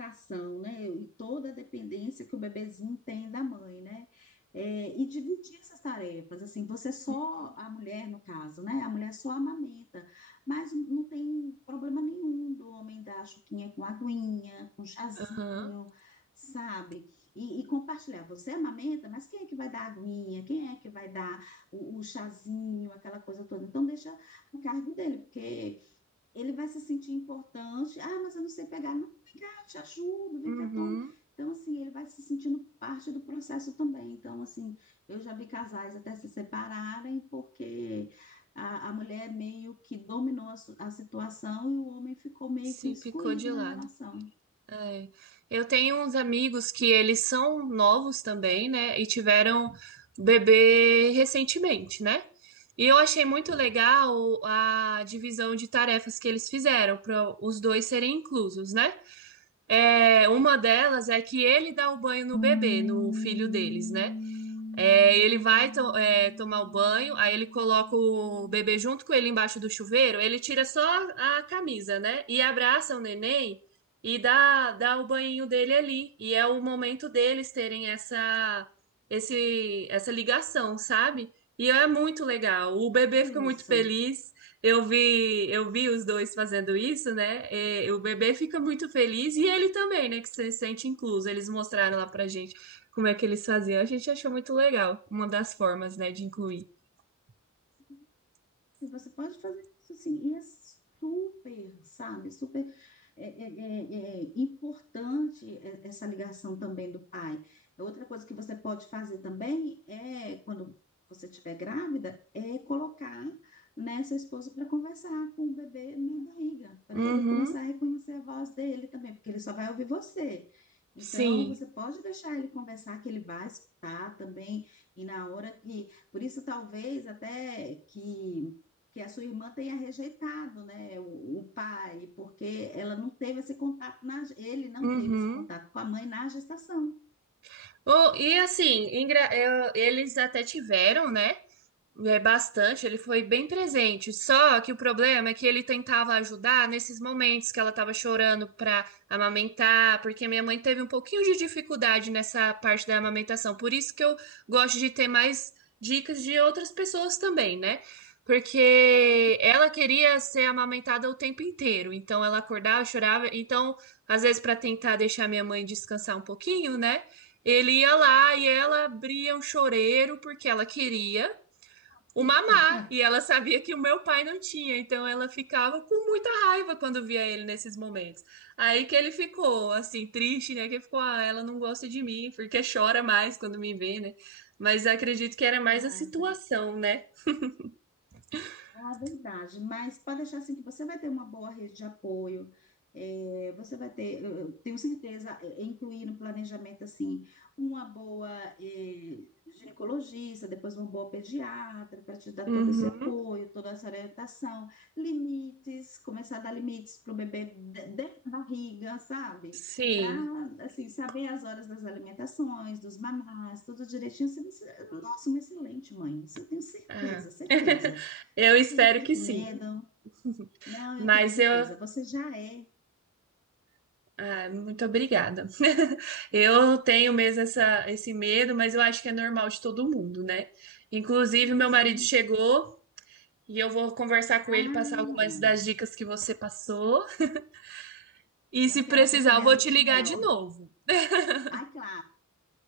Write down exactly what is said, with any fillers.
ação, né, e toda a dependência que o bebezinho tem da mãe, né? É, e dividir essas tarefas, assim, você só, a mulher no caso, né, a mulher só amamenta, mas não tem problema nenhum do homem dar a chuquinha com aguinha, com Aham. chazinho, sabe? E, e compartilhar, você amamenta, mas quem é que vai dar a aguinha? Quem é que vai dar o, o chazinho, aquela coisa toda? Então deixa a cargo dele, porque ele vai se sentir importante. Ah, mas eu não sei pegar. Não, vem cá, te ajudo, vem cá, toma. Uhum. Então, assim, ele vai se sentindo parte do processo também. Então, assim, eu já vi casais até se separarem porque a, a mulher meio que dominou a, su- a situação e o homem ficou meio que Se ficou de excluído na lado. relação. É. Eu tenho uns amigos que eles são novos também, né? E tiveram bebê recentemente, né? E eu achei muito legal a divisão de tarefas que eles fizeram para os dois serem inclusos, né? É, uma delas é que ele dá o banho no bebê, no filho deles, né? É, ele vai to- é, tomar o banho, aí ele coloca o bebê junto com ele embaixo do chuveiro, ele tira só a, a camisa, né? E abraça o neném e dá, dá o banhinho dele ali. E é o momento deles terem essa, esse, essa ligação, sabe? E é muito legal. O bebê fica muito Isso. feliz. Eu vi, eu vi os dois fazendo isso, né? É, o bebê fica muito feliz e ele também, né? Que se sente incluso. Eles mostraram lá pra gente como é que eles faziam. A gente achou muito legal. Uma das formas, né, de incluir. Sim, você pode fazer isso assim, e é super, sabe, super é, é- é- é importante é, essa ligação também do pai. Outra coisa que você pode fazer também é, quando você estiver grávida, é colocar, né, seu esposo para conversar com o bebê na barriga, para ele começar Uhum. a reconhecer a voz dele também, porque ele só vai ouvir você. Então, Sim. você pode deixar ele conversar, que ele vai escutar também, e na hora que. Por isso, talvez até que, que a sua irmã tenha rejeitado, né, o, o pai, porque ela não teve esse contato, na, ele não teve esse Uhum. contato com a mãe na gestação. Oh, e assim, engra- eu- eles até tiveram, né? É bastante, ele foi bem presente. Só que o problema é que ele tentava ajudar nesses momentos que ela tava chorando pra amamentar, porque minha mãe teve um pouquinho de dificuldade nessa parte da amamentação. Por isso que eu gosto de ter mais dicas de outras pessoas também, né? Porque ela queria ser amamentada o tempo inteiro, então ela acordava, chorava. Então, às vezes, pra tentar deixar minha mãe descansar um pouquinho, né? Ele ia lá e ela abria um choreiro porque ela queria o mamar, e ela sabia que o meu pai não tinha, então ela ficava com muita raiva quando via ele nesses momentos. Aí que ele ficou, assim, triste, né? Que ele ficou, ah, ela não gosta de mim, porque chora mais quando me vê, né? Mas acredito que era mais a Ah, situação, né? Ah, verdade, mas pode deixar assim que você vai ter uma boa rede de apoio, eh, você vai ter, eu eu tenho certeza, eh, incluir no planejamento assim, uma boa eh, ginecologista, depois uma boa pediatra para te dar todo esse Uhum, apoio, toda essa orientação, limites, começar a dar limites para o bebê de- dentro da barriga, sabe? sim. Para assim, saber as horas das alimentações, dos mamás, tudo direitinho. Você vai ser, nossa, uma excelente mãe, isso eu tenho Ah. certeza, certeza. Eu Você não espero tem que sim. medo. Não, eu tenho Mas eu, certeza. Você já é. ah, muito obrigada. Eu tenho mesmo essa, esse medo, mas eu acho que é normal de todo mundo, né? Inclusive, meu marido Sim. chegou e eu vou conversar com ele, passar algumas Ah, das dicas que você passou. E se vai falar com a precisar, eu vou Fabiana te ligar de Pimentel. novo. Ai, claro.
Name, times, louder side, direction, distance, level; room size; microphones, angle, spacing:
voice 1, 0.0-26.0 26.3-44.3 53.5-53.7 83.2-83.9 97.9-98.0 98.8-99.6 99.9-100.7 101.0-110.7 111.1-128.5 128.9-136.9 159.0-159.2 171.9-172.9 185.7-186.3 188.7-218.0 218.7-219.8 220.7-222.7 231.4-232.1 234.4-235.6 238.7-240.3 241.5-242.0, left 2 dB, 35° left, 1.0 m, -38 dB
voice 2, 15.2-15.7 30.5-31.1 42.8-42.9 43.2-43.8 44.7-45.1 45.5-52.3 52.8-59.3 59.7-64.1 64.8-73.6 74.0-78.7 79.1-81.3 81.6-96.6 116.9-117.6 121.0-121.6 134.8-135.5 137.4-141.4 142.0-155.5 155.8-171.4 172.2-187.7 188.3-188.7 202.5-203.1 209.8-210.2 216.9-217.2 217.5-219.5 220.2-221.7 224.2-232.7 233.5-238.0 238.5-240.5 240.9-241.5, right 6 dB, 50° right, 0.5 m, -26 dB
Bass guitar, 62.3-68.6, left 2 dB, 80° left, 0.8 m, -35 dB
12.0 x 10.0 x 6.7 m
head